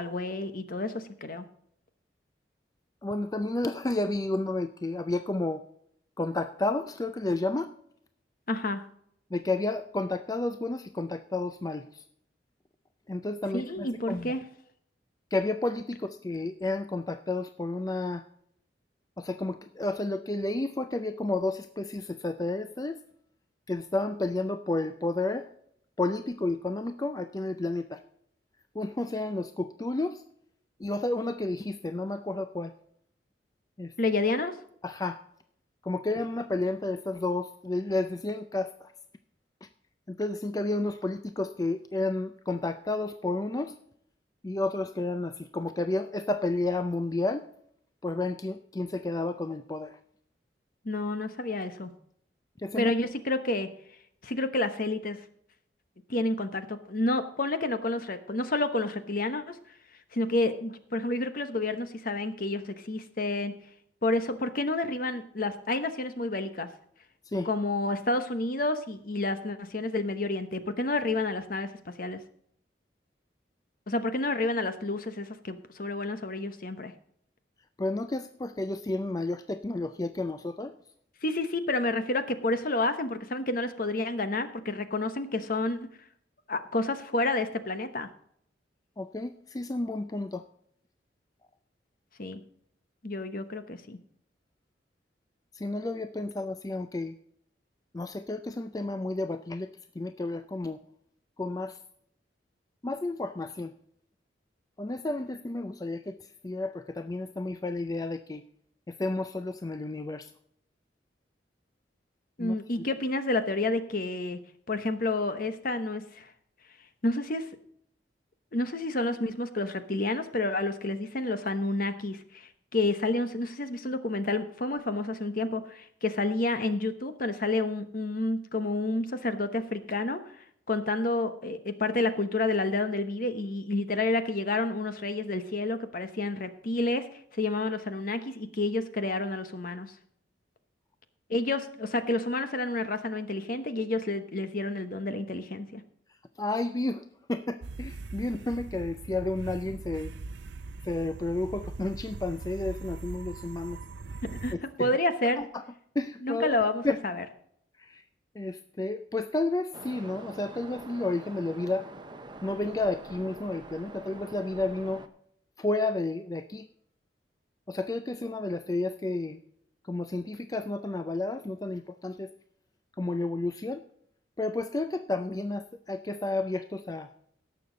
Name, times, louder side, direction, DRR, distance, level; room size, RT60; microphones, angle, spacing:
voice 1, 0.0-1.5 8.5-8.8 13.5-14.4 34.0-34.5 50.8-51.9 52.8-53.7 54.2-55.2 56.1-59.6 60.1-63.5 64.0-66.7 67.4-72.2 73.9-76.9 81.2-85.9 86.5-88.1 92.2-92.4 93.0-94.0 112.4-114.4 114.7-116.3 117.0-117.5 118.5-130.4 130.7-139.9 141.3-145.8 154.3-155.4 156.2-157.2, left 2 dB, 50° left, 10 dB, 1.0 m, -29 dB
voice 2, 3.0-5.6 6.2-7.7 9.3-12.0 13.1-14.3 15.3-18.3 19.2-23.0 23.7-25.5 26.0-28.0 28.7-30.2 30.8-32.7 33.8-33.9 34.8-35.2 35.8-38.9 39.6-39.7 40.1-43.8 44.4-47.5 48.0-50.0 52.6-52.9 67.3-67.5 77.8-80.7 89.0-90.4 95.5-97.2 97.9-99.7 100.0-100.8 101.4-101.8 102.8-103.7 104.8-108.5 108.9-110.3 112.4-112.6 146.4-150.1 150.8-153.8 154.8-154.9 155.4-155.6 156.0-156.6 156.8-157.0 157.8-158.0 158.4-161.9 162.4-165.0 165.6-166.7 167.7-169.4 169.9-172.3 173.0-173.8 174.4-177.1, left 2 dB, 20° left, 9 dB, 0.4 m, -31 dB
sound 1, 147.6-154.5, right 3 dB, 75° right, 0.6 m, -41 dB
Waves surf, 159.7-165.1, right 2 dB, 25° right, 0.7 m, -45 dB
17.5 x 6.9 x 3.9 m, 0.67 s
head